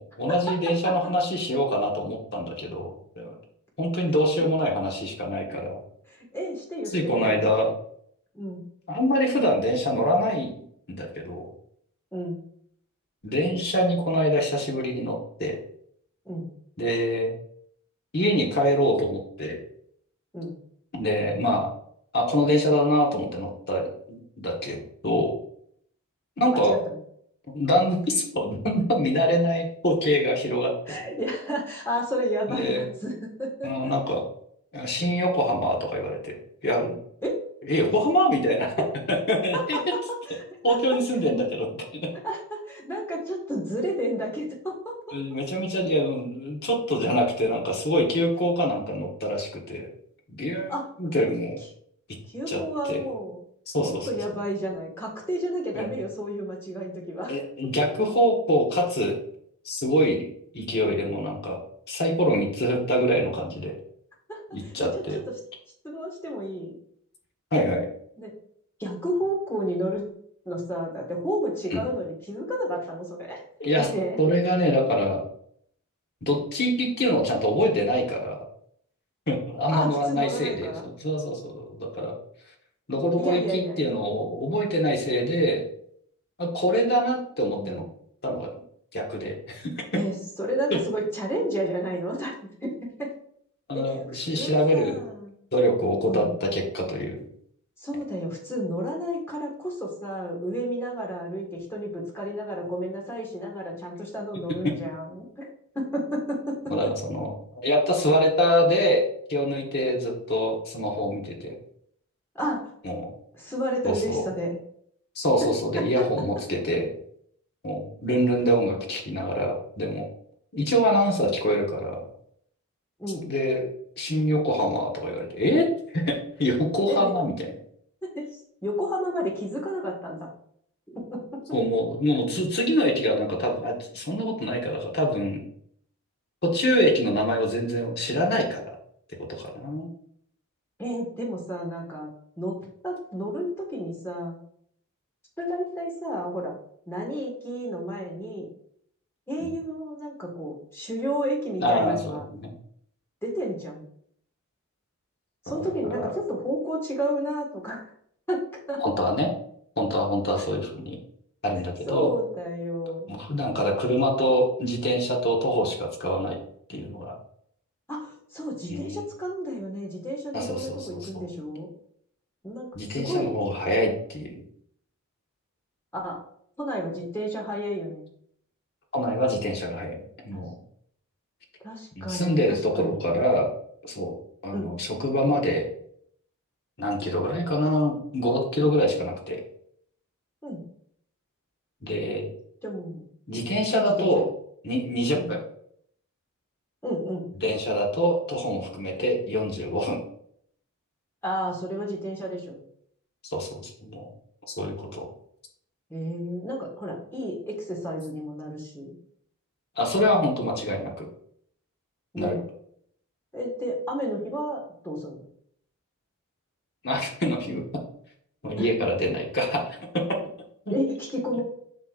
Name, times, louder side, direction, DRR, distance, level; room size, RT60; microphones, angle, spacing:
voice 1, 0.0-3.3 3.8-5.8 6.9-7.7 8.9-10.6 10.9-11.4 13.2-15.6 16.8-17.3 18.1-19.6 20.9-21.7 22.1-25.3 26.4-26.8 27.5-30.7 31.0-31.1 32.5-32.8 33.6-34.2 34.7-36.3 36.6-36.9 37.7-38.7 39.1-39.8 40.6-42.1 45.1-49.9 50.3-51.6 52.5-52.6 52.9-53.0 53.7-54.1 55.7-55.9 57.3-59.2 59.6-60.3 60.5-61.6 61.9-63.8 64.5-65.2 67.5-67.9 71.7-71.8 73.6-73.9 74.2-75.2 76.2-78.4 79.3-82.1 82.9-85.7 86.4-87.8 88.2-88.5 88.9-89.7 90.7-90.8 93.7-95.0 95.5-97.3 104.6-104.7 106.7-109.0 109.3-111.5 112.8-113.1 113.8-114.2 115.1-116.9 117.6-120.1 120.5-122.1 123.1-123.7 124.0-127.3 131.5-135.4 136.4-138.8 139.3-139.9 149.4-149.5 151.6-152.5 155.5-156.1 158.8-159.3 159.8-161.0 161.4-162.2 163.1-166.4 166.7-167.1 168.7-169.1 170.3-171.3 172.7-174.4 178.9-180.0 180.2-180.6 182.0-183.5 183.8-184.2 184.4-185.6 186.8-189.4 191.8-192.3 193.3-194.3 194.6-195.4 197.4-200.0 203.2-204.1 204.5-205.1 209.8-211.1 212.2-212.3 216.8-217.6 218.4-219.8 220.7-220.8, equal, 45° left, 1 dB, 1.4 m, -25 dB
voice 2, 6.1-7.5 8.3-8.6 12.1-12.4 16.3-16.5 20.3-20.6 26.5-27.0 30.9-33.9 37.2-37.4 39.5-40.8 41.3-41.4 42.2-45.1 50.7-50.8 52.3-53.4 53.7-57.4 64.3-64.9 65.8-66.8 68.2-68.3 68.8-70.0 70.5-73.4 73.8-74.2 79.7-80.8 83.2-83.8 87.5-87.9 89.9-92.7 93.0-93.1 93.7-93.9 94.3-95.3 96.1-96.4 97.8-105.5 105.8-106.7 112.4-112.7 113.3-114.6 115.4-115.5 116.0-116.1 123.0-123.3 126.9-127.1 128.1-128.3 128.6-130.3 130.9-131.4 140.8-142.1 142.4-144.4 145.4-146.5 146.9-148.5 149.3-152.3 153.2-153.8 155.4-157.8 158.3-158.8 161.9-163.1 167.9-171.7 172.4-172.7 172.9-173.4 175.9-176.2 176.6-178.1 180.3-180.4 181.6-183.1 184.5-184.7 190.4-190.6 192.6-193.0 194.0-194.3 195.1-195.4 196.8-197.3 201.2-202.6 205.9-209.0 212.1-212.4 213.3-215.2 218.6-218.9 220.7-221.4, equal, 10° left, -2 dB, 1.8 m, -31 dB
7.9 x 5.6 x 2.5 m, 0.65 s
head